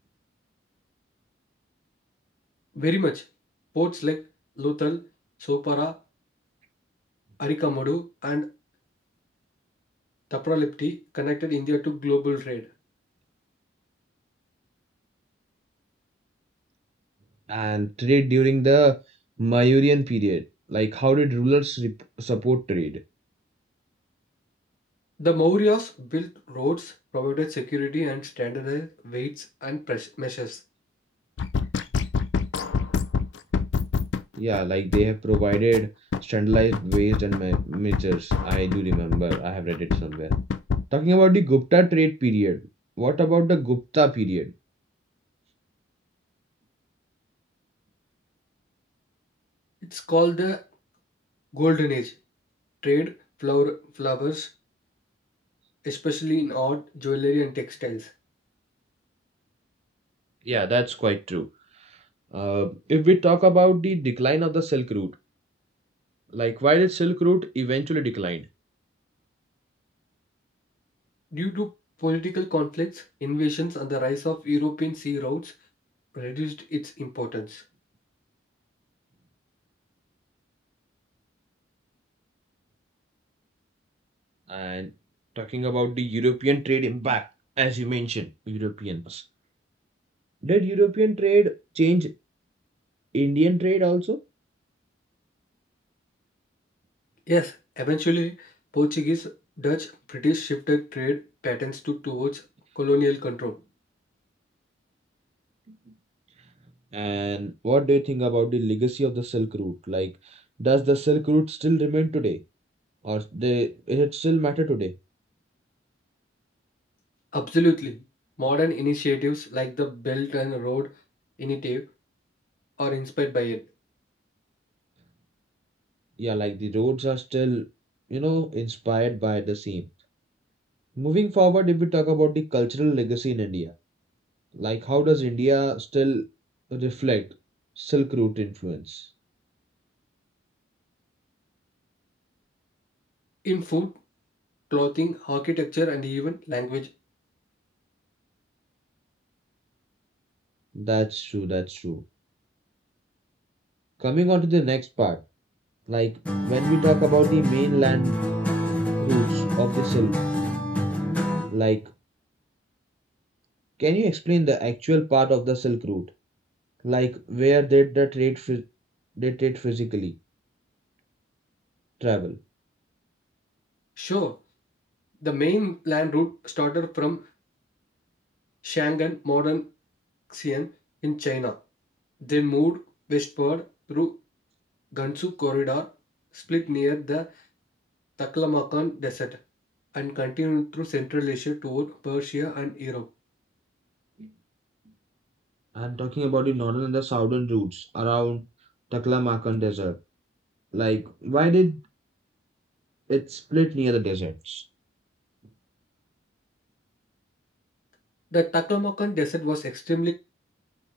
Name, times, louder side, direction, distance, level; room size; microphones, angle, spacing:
voice 1, 2.7-3.2 3.7-4.2 4.6-5.0 5.4-6.0 7.4-8.5 10.3-12.7 25.2-30.6 49.9-50.6 51.5-52.1 52.8-53.1 53.4-54.5 55.8-58.1 71.3-71.7 72.0-75.5 76.1-77.6 97.3-99.3 99.6-102.4 102.8-103.6 117.3-118.0 118.4-120.9 121.4-121.9 122.8-123.6 143.4-143.9 144.7-146.9 174.0-174.4 175.2-177.2 178.6-179.7 180.3-180.7 181.0-181.6 182.2-182.8 183.1-184.2 184.9-185.9 186.3-187.3 188.2-189.3 189.9-193.0 208.3-210.1, left 1 dB, 50° left, 0.8 m, -26 dB
voice 2, 17.5-18.9 19.4-20.4 20.7-21.9 22.2-23.0 34.4-35.9 36.2-40.3 40.9-42.6 43.0-44.5 60.5-61.4 62.3-65.1 66.3-68.4 84.5-84.9 85.4-87.3 87.6-89.2 90.4-92.1 93.1-94.2 106.9-110.1 110.6-112.4 113.0-114.9 126.2-127.6 128.1-129.8 131.0-133.7 134.5-136.2 136.7-137.3 137.8-139.1 150.7-152.0 154.0-155.2 155.9-156.2 156.4-158.1 159.0-160.1 161.5-161.8 163.8-166.0 166.8-168.6 169.2-170.1 172.0-172.4 194.2-194.3 195.7-198.4 198.9-200.0 200.7-201.8 203.1-204.6, right 2 dB, 35° right, 0.5 m, -23 dB
sound 1, 31.4-34.2 34.5-34.6 34.9-35.8 36.1-36.2 36.5-39.4 39.7-40.8, left 5 dB, 85° left, 0.4 m, -25 dB
sound 2, 156.2-161.6, equal, 10° left, 0.8 m, -26 dB
4.7 x 4.0 x 2.8 m
head